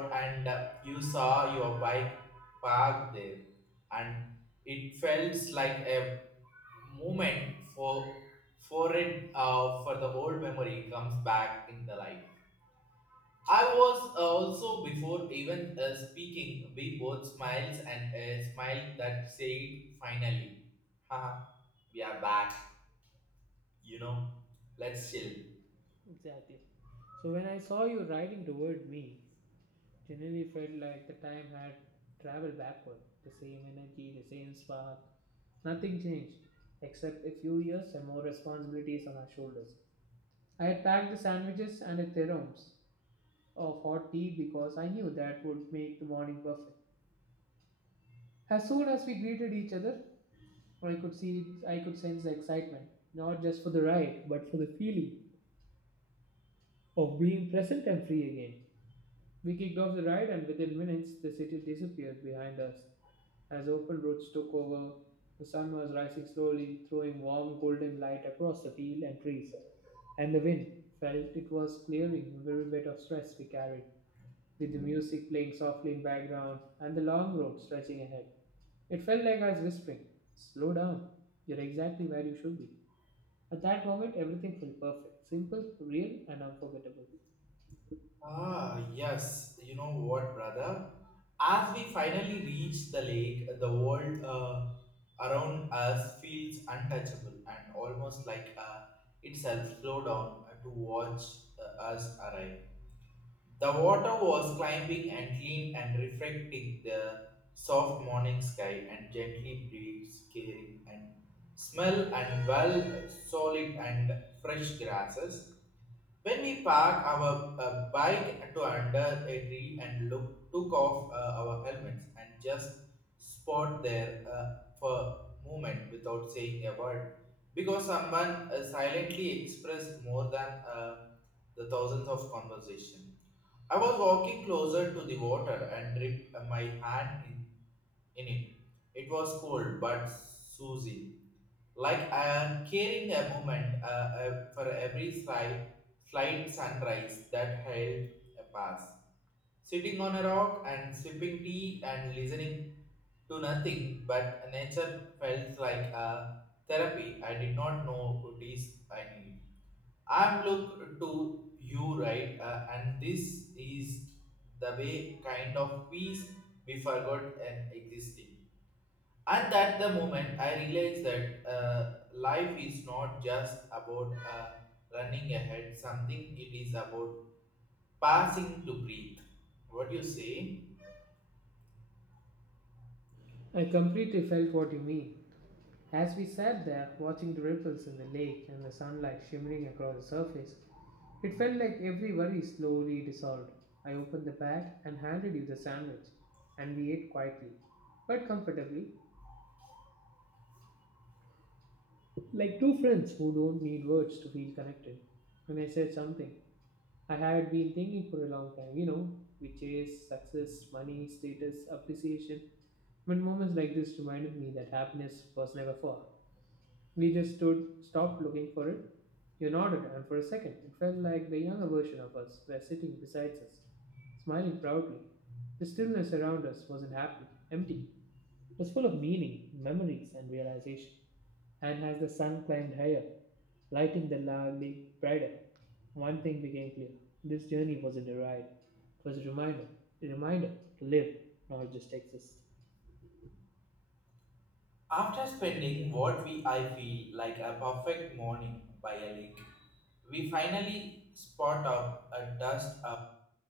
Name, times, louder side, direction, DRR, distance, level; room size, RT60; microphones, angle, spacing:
voice 1, 0.0-3.4 3.9-4.3 4.7-6.2 6.5-8.4 8.7-12.3 13.1-13.2 13.4-20.5 21.1-21.4 21.9-22.7 23.8-24.3 24.8-25.4 27.1-27.2 70.1-70.2 74.6-74.9 88.2-90.9 91.4-94.7 95.2-98.9 99.2-102.6 103.6-107.3 107.6-111.2 111.6-115.4 116.2-122.7 123.2-127.1 127.5-131.1 131.6-133.1 133.7-137.4 138.2-138.4 138.9-140.3 140.6-141.1 141.8-145.7 146.1-148.9 149.7-152.6 153.3-156.3 156.7-159.3 160.1-164.0 164.6-166.4 166.7-168.3 169.3-174.6 174.9-177.1 178.0-179.1 179.7-180.5 180.8-181.0 199.2-199.8 210.9-211.0 225.3-225.4 227.6-227.7 244.9-248.6 248.8-249.6 250.0-253.0, equal, 10° right, 2 dB, 3.2 m, -35 dB
voice 2, 26.1-26.6 27.2-29.2 30.1-31.8 32.2-33.0 33.3-35.0 35.6-36.3 36.8-39.7 40.6-42.7 43.6-46.6 48.5-50.0 50.8-52.9 53.1-55.1 57.0-58.5 59.4-62.7 63.5-65.0 65.4-69.4 70.2-70.7 71.0-73.8 74.6-78.3 78.9-80.0 80.4-81.0 81.5-82.7 83.5-85.0 85.3-87.1 183.5-185.2 185.5-190.5 191.2-193.5 193.8-196.0 196.6-197.5 198.1-198.9 202.3-205.0 205.5-206.3 207.1-209.2 209.4-212.4 213.1-216.0 217.0-218.8 219.4-223.4 224.3-225.0 225.6-227.2 227.5-227.8 228.6-230.9 231.6-233.1 233.7-235.4 235.9-236.9 237.2-238.5 239.0-239.7 240.0-240.5 240.8-241.2 241.5-242.3, right 2 dB, 45° right, 7 dB, 0.9 m, -35 dB
17.0 x 8.2 x 8.7 m, 0.64 s
head